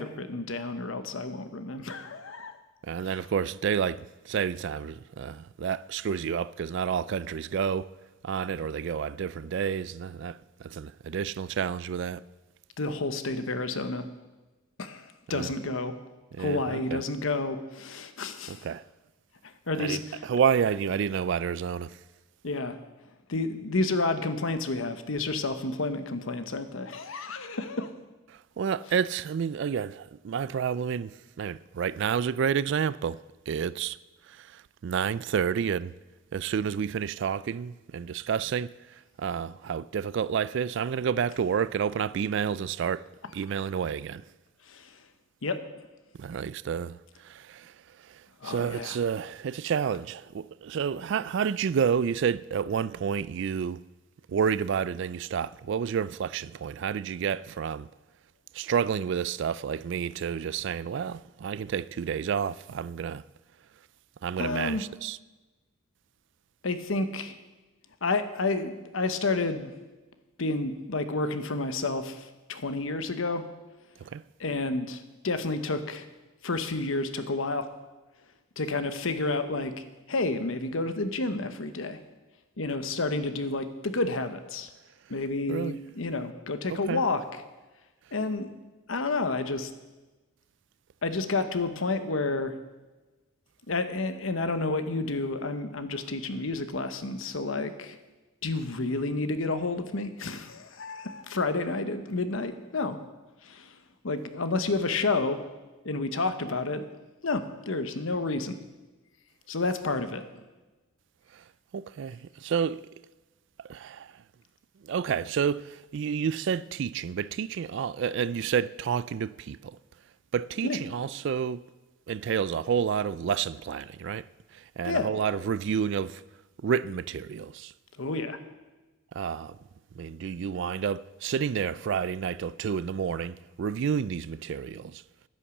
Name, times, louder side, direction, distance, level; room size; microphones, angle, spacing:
voice 1, 0.0-2.6 12.8-14.1 14.8-15.9 16.4-18.7 19.4-20.2 22.4-22.8 23.3-27.9 44.7-45.0 45.4-45.6 48.4-49.0 64.4-64.8 66.6-67.3 68.0-69.7 70.4-73.4 74.4-76.1 76.4-77.7 78.6-82.0 82.6-84.7 85.1-87.2 88.1-88.5 88.9-89.7 91.0-92.5 93.7-98.0 98.4-103.0 103.4-103.8 104.0-105.4 105.8-106.8 107.2-108.6 109.5-110.3 120.6-120.8 124.8-125.1 128.0-128.4, left 3 dB, 75° left, 1.0 m, -30 dB
voice 2, 2.8-7.9 8.2-12.2 15.3-15.5 16.3-17.0 18.5-18.8 19.7-22.0 28.3-33.2 33.5-34.0 34.3-35.9 36.3-43.1 43.3-44.2 46.2-47.7 48.1-53.8 54.3-57.9 58.5-63.2 64.2-65.2 74.0-74.2 85.5-85.8 86.7-87.0 111.3-111.4 111.7-112.8 113.7-114.1 114.8-119.8 120.3-121.6 122.1-124.3 124.5-126.2 126.6-127.7 129.1-129.6 130.0-135.0, right 7 dB, 60° right, 0.3 m, -30 dB
10.0 x 10.0 x 7.1 m
head